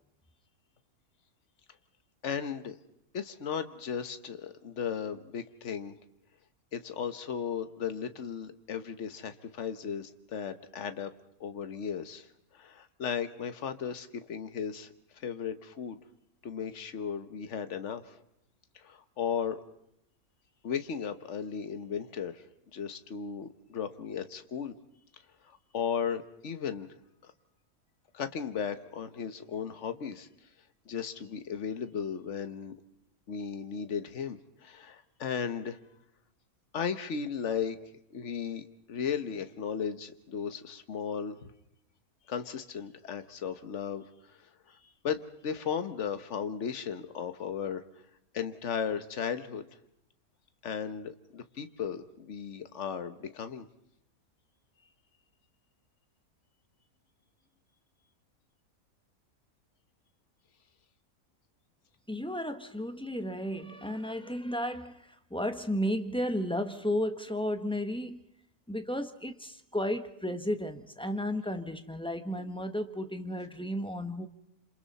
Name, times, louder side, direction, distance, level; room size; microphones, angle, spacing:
voice 1, 2.2-2.8 3.1-5.9 6.7-11.1 11.4-16.0 16.4-18.2 18.7-19.6 20.6-22.4 22.7-24.7 25.1-26.9 27.2-27.3 28.1-30.3 30.8-32.7 33.3-35.8 36.7-41.5 42.3-44.4 44.7-44.8 45.0-47.8 48.3-49.7 50.6-53.7, left 7 dB, 55° left, 1.4 m, -36 dB
voice 2, 62.1-68.3 68.7-74.3, equal, 5° left, 0.9 m, -33 dB
27.5 x 27.0 x 4.2 m
omnidirectional pair, 1.6 m